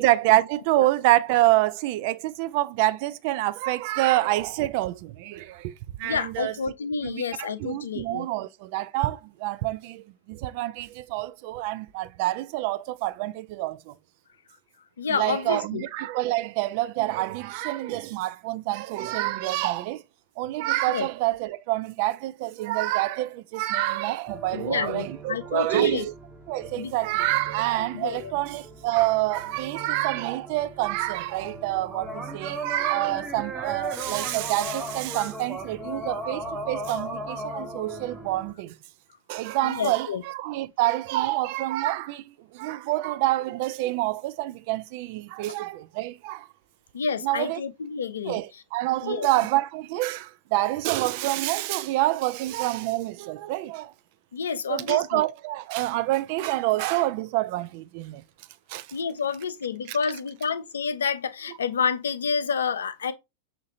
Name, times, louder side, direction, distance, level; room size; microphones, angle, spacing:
voice 1, 0.0-5.7 6.0-6.5 7.0-7.1 7.4-13.9 15.1-20.0 20.4-26.1 26.5-38.7 39.3-42.2 42.5-46.5 47.2-47.6 48.2-53.9 54.7-58.2 58.7-58.9 59.9-60.0, right 16 dB, 45° right, 0.3 m, -27 dB
voice 2, 6.0-8.3 15.0-15.9 20.9-21.1 24.5-26.0 26.7-26.9 27.9-28.3 39.6-40.2 45.4-45.6 46.9-48.6 49.0-49.3 54.3-55.2 58.9-63.1, left 6 dB, 65° left, 0.4 m, -29 dB
sound 1, 24.3-38.5, right 1 dB, 10° right, 0.9 m, -37 dB
5.7 x 2.5 x 2.7 m
figure-of-eight pair, 90°, 0 cm